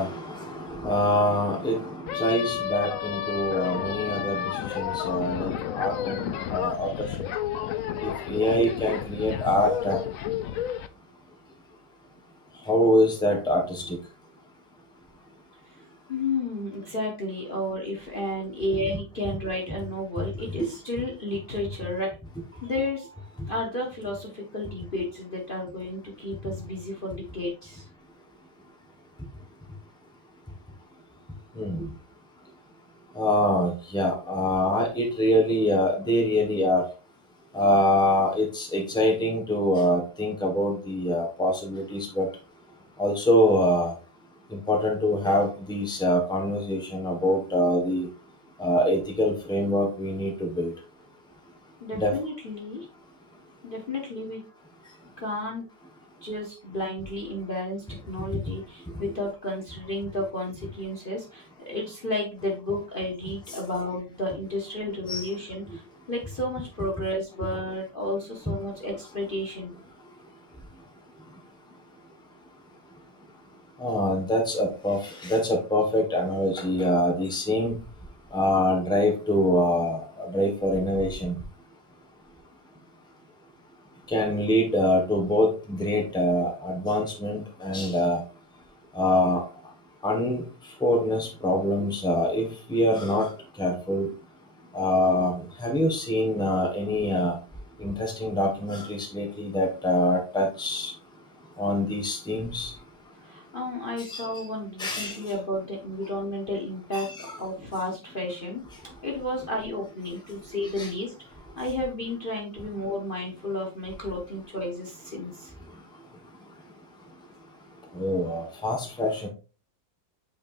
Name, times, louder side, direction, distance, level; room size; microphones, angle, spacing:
voice 1, 0.0-4.4 4.7-6.9 8.0-10.0 12.7-14.0 20.6-20.7 31.6-31.8 33.2-36.8 37.5-42.3 43.0-43.9 44.5-48.1 48.6-50.7 51.9-52.1 65.1-65.2 73.8-77.8 78.3-81.3 84.1-88.2 88.9-89.4 90.0-90.4 90.8-93.3 93.6-94.1 94.7-97.3 97.8-100.9 101.6-102.7 104.1-104.2 104.8-105.1 110.8-110.9 117.9-119.3, left 1 dB, 5° left, 1.3 m, -25 dB
Hunt Horn, 2.1-10.9, left 10 dB, 75° left, 0.8 m, -31 dB
voice 2, 15.7-22.1 22.5-27.8 51.8-52.9 53.6-54.4 55.2-55.6 56.2-65.8 66.1-69.7 103.2-108.6 109.0-111.1 111.6-115.5, left 1 dB, 35° left, 1.2 m, -32 dB
8.6 x 4.5 x 2.6 m
omnidirectional pair, 1.8 m